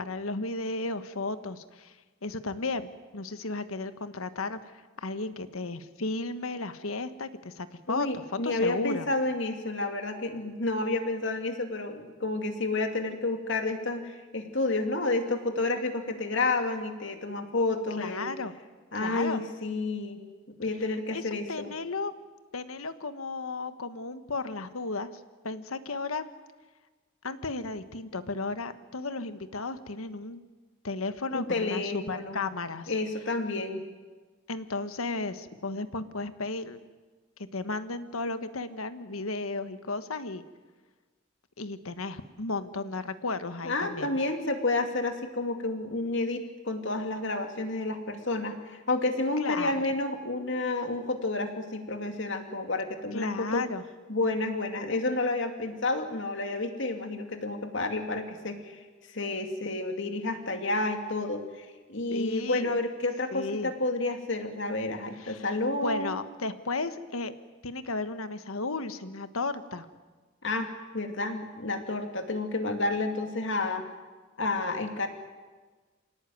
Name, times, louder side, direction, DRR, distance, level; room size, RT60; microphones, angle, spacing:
voice 1, 0.0-2.0 2.2-2.9 3.1-9.1 17.9-18.5 19.0-19.4 21.1-22.1 22.5-26.2 27.2-30.4 30.8-32.9 34.5-36.8 37.5-40.4 41.6-44.1 49.4-49.8 53.1-53.8 62.1-62.8 63.3-63.7 65.2-65.5 65.7-67.3 67.6-69.9, left 3 dB, 90° left, 11 dB, 1.3 m, -34 dB
voice 2, 7.9-18.3 18.9-20.2 20.6-21.7 31.3-32.4 32.9-33.8 43.6-53.7 54.1-58.8 59.1-66.2 70.4-73.9 74.4-75.1, left 2 dB, 60° left, 5 dB, 2.6 m, -30 dB
26.0 x 17.5 x 9.3 m, 1.4 s
head